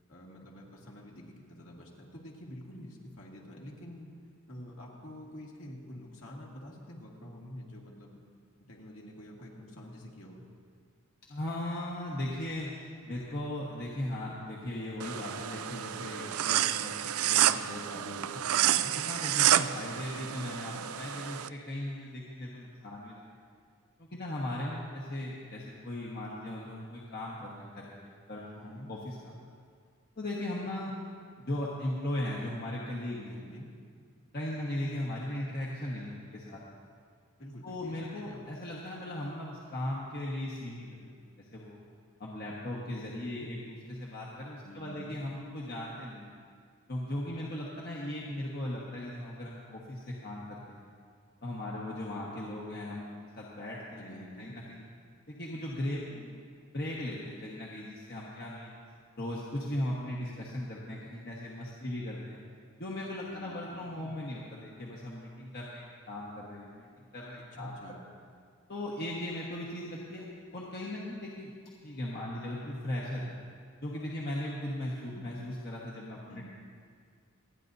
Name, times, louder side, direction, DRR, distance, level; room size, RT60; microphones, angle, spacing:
voice 1, 0.1-4.1 4.5-8.2 8.7-10.4 18.3-18.9 28.4-28.9 33.2-33.7 37.4-38.4 44.6-45.2 54.0-54.5 63.3-64.2 67.4-68.0 76.3-76.4, equal, 65° left, -3 dB, 2.2 m, -47 dB
voice 2, 11.3-18.4 18.9-23.2 24.0-29.4 30.2-30.9 31.4-33.4 34.3-36.6 37.6-41.8 42.2-46.3 46.9-50.8 51.4-54.8 55.3-56.4 56.7-58.7 59.2-62.4 62.8-68.1 68.7-70.3 70.5-71.5 71.8-73.3 73.8-76.4, left 1 dB, 45° left, -5 dB, 1.3 m, -38 dB
sound 1, 15.0-21.5, right 12 dB, 75° right, 0.4 m, -29 dB
27.5 x 10.0 x 2.7 m, 2.1 s
head